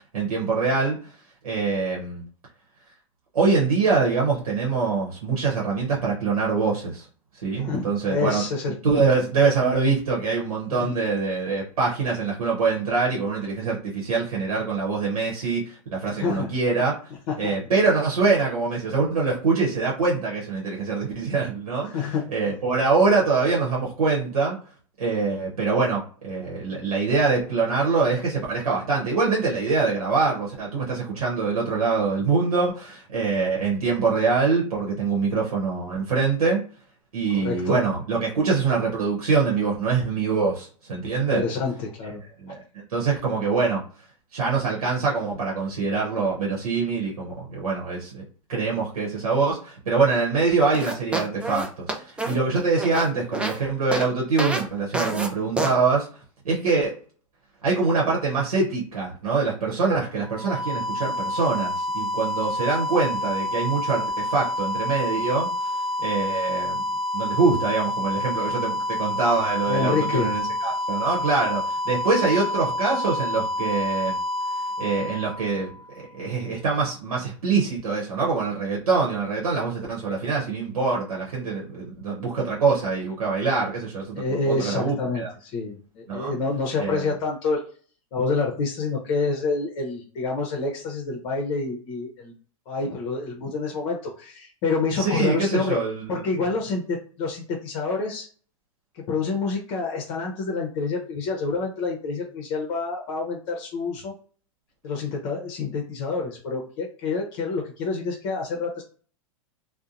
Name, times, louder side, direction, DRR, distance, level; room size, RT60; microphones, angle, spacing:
voice 1, 0.1-1.1 1.4-2.2 3.3-7.1 7.3-8.4 8.8-16.9 17.4-24.6 25.0-36.6 37.1-41.4 42.4-42.6 42.9-43.8 44.3-48.2 48.5-56.9 57.6-66.8 67.1-74.1 74.8-85.3 86.1-86.4 86.8-87.1 95.0-96.1, right 4 dB, 90° right, -3 dB, 0.9 m, -24 dB
voice 2, 7.5-9.0 10.7-10.9 16.0-16.5 17.3-17.5 21.8-22.3 37.4-37.8 41.1-42.2 69.7-70.3 84.1-87.6 88.1-92.3 92.7-95.8 96.1-98.3 98.9-104.1 104.8-108.8, left 4 dB, 50° left, 1 dB, 0.7 m, -27 dB
sound 1, 50.7-53.6 53.9-54.1 54.4-54.6 54.9-55.3 55.6-55.7, right 2 dB, 5° right, 0.4 m, -28 dB
sound 2, 60.2-76.0, left 1 dB, 30° left, 1.0 m, -28 dB
2.7 x 2.1 x 2.5 m, 0.43 s
hypercardioid pair, 115°, 18 cm